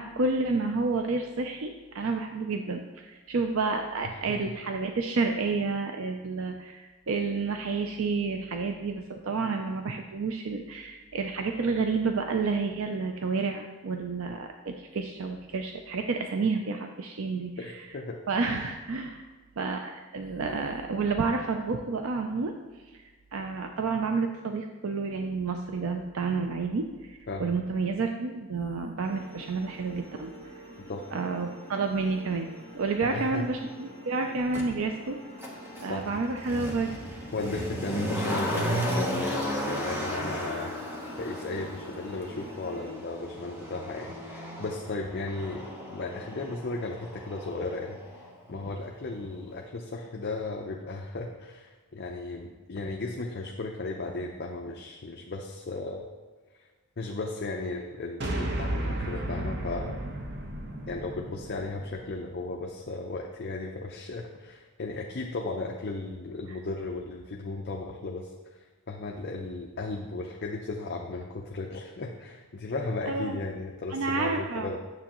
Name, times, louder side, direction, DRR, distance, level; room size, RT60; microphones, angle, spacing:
voice 1, 0.0-17.5 18.3-19.2 19.6-22.5 22.9-23.0 23.3-30.5 31.1-35.2 35.8-37.2 59.0-59.1 73.1-73.4 73.9-74.7, right 4 dB, 65° right, 5 dB, 0.5 m, -30 dB
voice 2, 17.6-18.2 27.3-27.4 30.9-31.0 33.1-33.5 35.9-36.0 37.3-40.7 41.2-48.2 48.5-56.1 57.0-60.1 60.9-74.8, left 3 dB, 45° left, 1 dB, 0.6 m, -35 dB
sound 1, 29.0-42.9, equal, 15° left, 1.8 m, -46 dB
Motor vehicle (road), 34.5-34.6 35.4-48.3 48.6-48.7, equal, 10° right, 1.0 m, -35 dB
sound 2, 58.2-62.6, right 1 dB, 50° right, 0.9 m, -34 dB
9.5 x 7.3 x 3.0 m, 1.3 s
head